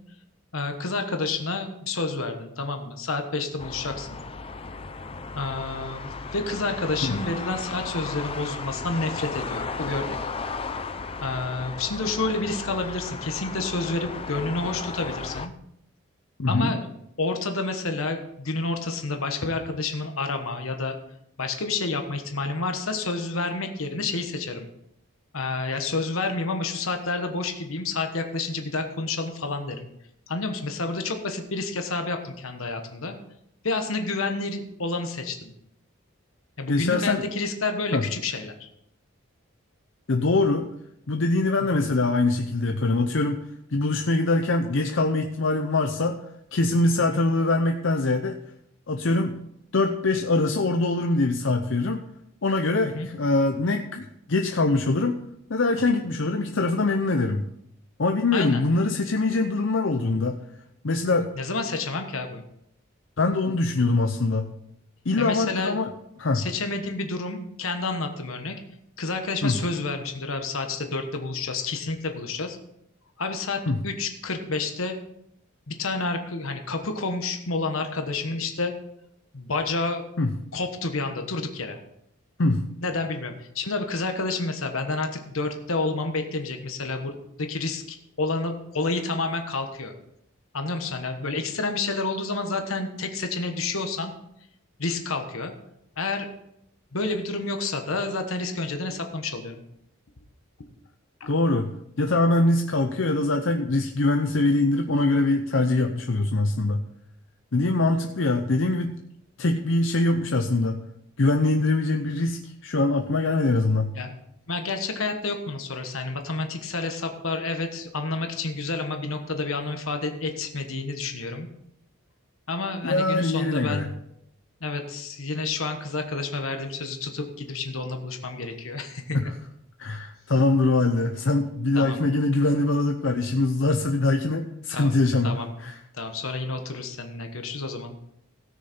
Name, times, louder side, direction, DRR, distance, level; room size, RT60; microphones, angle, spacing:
voice 1, 0.5-4.2 5.3-10.2 11.2-15.5 16.5-16.8 17.2-21.0 21.4-24.7 25.3-29.9 30.3-33.1 33.6-35.5 36.6-38.7 47.1-47.2 52.8-53.1 58.3-58.6 61.3-62.4 65.2-65.8 66.3-68.6 69.0-72.6 73.2-74.9 75.7-78.7 79.3-80.1 80.5-81.8 82.8-89.9 90.5-94.1 94.8-95.5 96.0-96.3 96.9-99.6 101.2-101.3 113.9-114.1 114.5-121.5 122.5-123.9 124.6-129.2 131.7-132.0 134.7-134.9 135.2-135.5 135.9-137.9, left 3 dB, 80° left, 5 dB, 1.3 m, -29 dB
sound 1, 3.6-15.5, left 4 dB, 25° left, 0.5 m, -35 dB
voice 2, 16.4-16.7 36.7-37.2 37.9-38.0 40.1-40.7 41.1-43.4 43.7-46.2 46.5-48.4 48.9-49.4 49.7-52.0 52.4-55.1 55.5-57.4 58.0-60.3 60.8-61.3 63.2-64.5 65.1-65.9 66.2-66.5 69.4-69.5 73.7-73.8 80.2-80.3 82.4-82.7 101.3-106.8 107.5-108.9 109.4-110.8 111.2-113.9 122.8-123.9 129.1-129.2 129.8-135.7, left 2 dB, 60° left, 5 dB, 0.7 m, -23 dB
17.0 x 6.5 x 4.4 m, 0.77 s
head